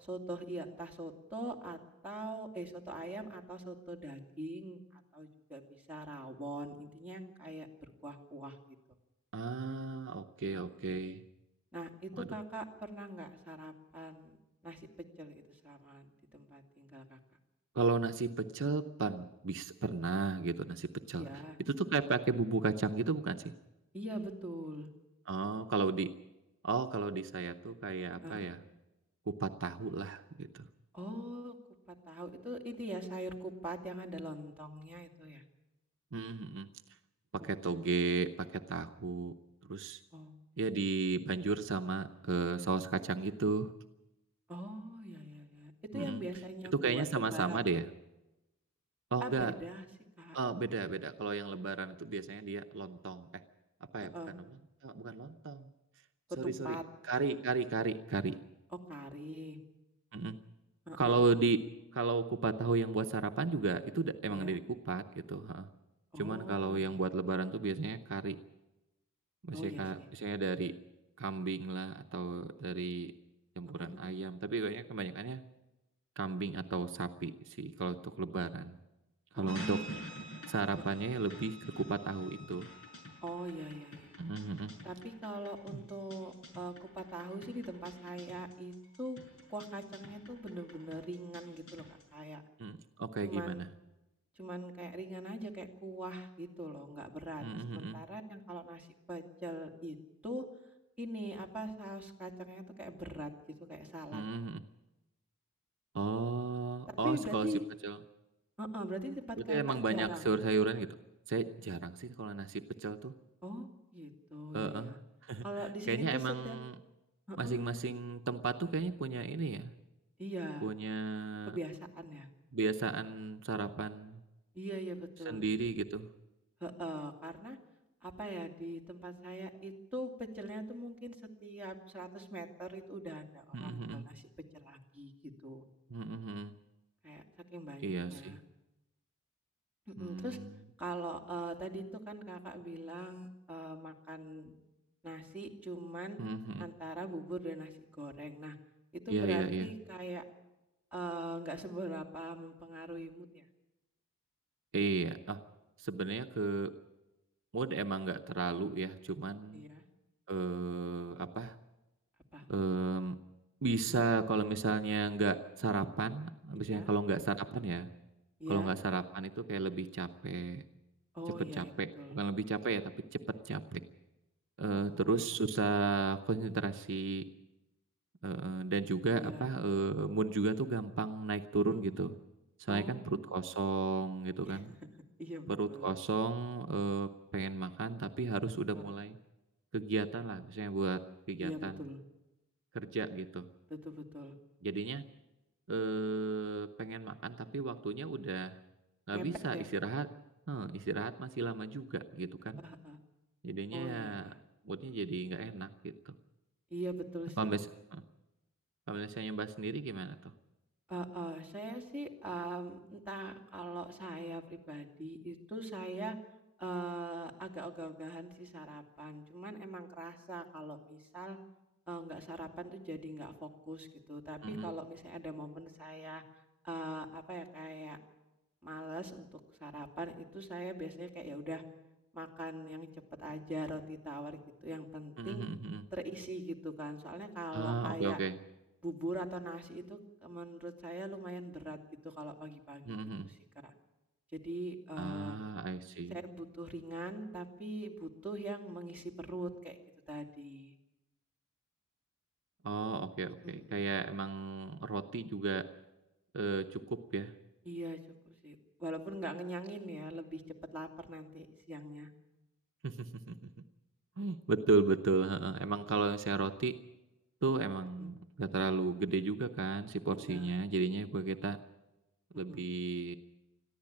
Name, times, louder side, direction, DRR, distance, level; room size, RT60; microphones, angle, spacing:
voice 1, 0.1-7.7 8.0-8.6 10.5-10.9 11.7-14.4 14.6-14.9 15.2-17.2 21.2-21.6 23.9-24.9 28.2-28.5 30.9-31.6 32.1-35.4 37.4-37.6 40.1-40.4 44.5-47.6 49.2-49.9 50.2-50.4 54.1-54.3 56.3-56.8 58.9-59.6 60.9-61.5 64.3-64.5 66.1-67.0 69.5-70.1 73.8-73.9 79.3-80.0 80.9-81.0 83.2-84.2 84.8-89.2 89.5-91.8 92.1-92.4 93.2-93.6 94.4-100.0 100.2-100.4 101.0-103.3 103.7-104.2 106.9-107.6 108.6-109.6 109.9-110.3 113.4-113.7 113.9-115.0 115.4-116.6 117.3-117.8 120.2-120.7 121.5-122.3 124.5-125.5 126.6-127.6 128.0-134.2 134.5-135.1 135.4-135.6 137.0-137.2 137.5-138.4 139.9-140.4 140.8-144.5 145.0-146.2 146.6-148.6 149.0-150.2 150.9-153.4 159.5-159.8 162.3-162.4 163.9-164.0 166.7-166.9 168.4-168.7 171.1-172.2 174.8-175.9 179.1-179.4 181.7-181.9 182.7-183.2 184.4-184.8 185.2-185.9 188.7-188.9 191.4-192.0 193.7-194.3 199.1-199.2 199.5-199.7 202.6-203.0 203.7-204.4 206.7-207.4 210.9-216.2 216.6-221.4 221.9-226.2 226.6-228.0 228.6-231.6 232.1-232.9 233.2-235.5 235.9-238.2 238.8-243.0 243.2-243.4 243.6-243.7 244.3-245.4 246.1-249.8 250.1-250.7 253.4-253.9 257.6-258.0 258.4-260.4 260.7-262.1 268.0-268.1 270.2-270.5 272.5-272.7, right 1 dB, 5° right, 0 dB, 2.5 m, -43 dB
voice 2, 9.3-11.2 12.2-12.3 17.7-21.3 21.6-23.5 25.3-26.1 26.6-28.6 29.3-30.7 36.1-36.7 37.3-39.3 39.6-40.0 40.6-43.7 45.9-46.2 46.8-47.9 49.1-49.5 50.3-53.3 53.9-54.4 54.8-55.7 56.4-56.8 57.1-58.3 60.1-60.4 61.0-61.6 61.9-65.7 66.2-68.4 69.4-70.7 71.2-73.1 73.6-75.4 76.2-78.8 79.3-79.8 80.5-82.7 84.2-84.7 85.7-85.8 92.6-93.7 97.4-98.0 104.1-104.6 105.9-107.5 107.8-108.0 109.5-110.9 111.3-113.1 114.5-114.9 115.2-115.4 115.9-116.7 117.4-119.7 120.6-121.6 122.5-124.2 125.2-126.1 133.5-134.1 135.9-136.6 137.8-138.4 140.0-140.5 146.2-146.7 149.1-149.7 154.7-155.4 155.8-156.7 157.5-159.6 160.3-161.5 162.5-163.2 163.6-167.9 168.5-170.6 171.6-172.8 173.1-173.2 173.4-173.8 174.6-177.2 178.2-182.1 182.6-184.7 185.5-189.2 189.7-191.0 191.3-191.8 192.7-193.5 194.6-195.0 195.7-198.6 199.1-200.1 200.5-202.6 203.4-204.3 204.6-206.2 207.4-207.6 207.9-208.0 208.9-210.3 224.4-224.7 235.2-235.8 237.5-238.4 242.9-243.3 245.0-246.2 252.6-255.7 256.3-257.3 262.8-263.4 264.2-266.7 267.4-271.6 272.4-273.2, right 4 dB, 60° right, 7 dB, 0.8 m, -34 dB
sound 1, 79.5-92.1, equal, 75° left, 6.4 m, -49 dB
21.5 x 14.0 x 8.7 m, 0.96 s
head